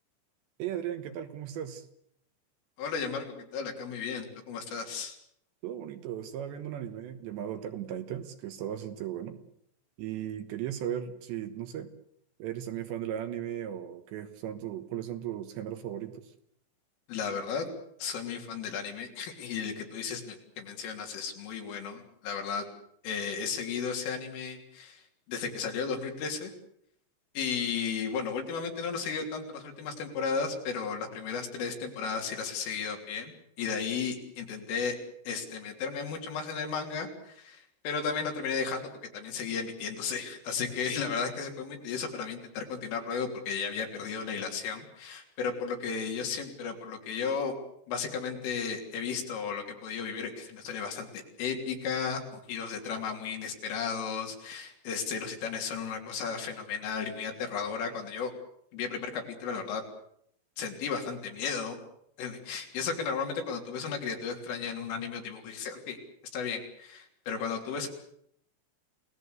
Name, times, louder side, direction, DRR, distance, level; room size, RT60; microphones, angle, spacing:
voice 1, 0.6-1.8 5.6-9.4 10.0-11.9 12.4-16.3, right 10 dB, 70° right, 8 dB, 3.2 m, -36 dB
voice 2, 2.8-5.2 17.1-17.7 18.0-22.7 23.0-26.5 27.4-33.3 33.6-35.0 35.3-47.5 47.9-58.3 58.7-59.8 60.6-61.8 62.2-66.0 66.3-67.9, left 6 dB, 75° left, 3 dB, 5.8 m, -34 dB
29.5 x 18.5 x 8.1 m, 0.71 s
omnidirectional pair, 5.8 m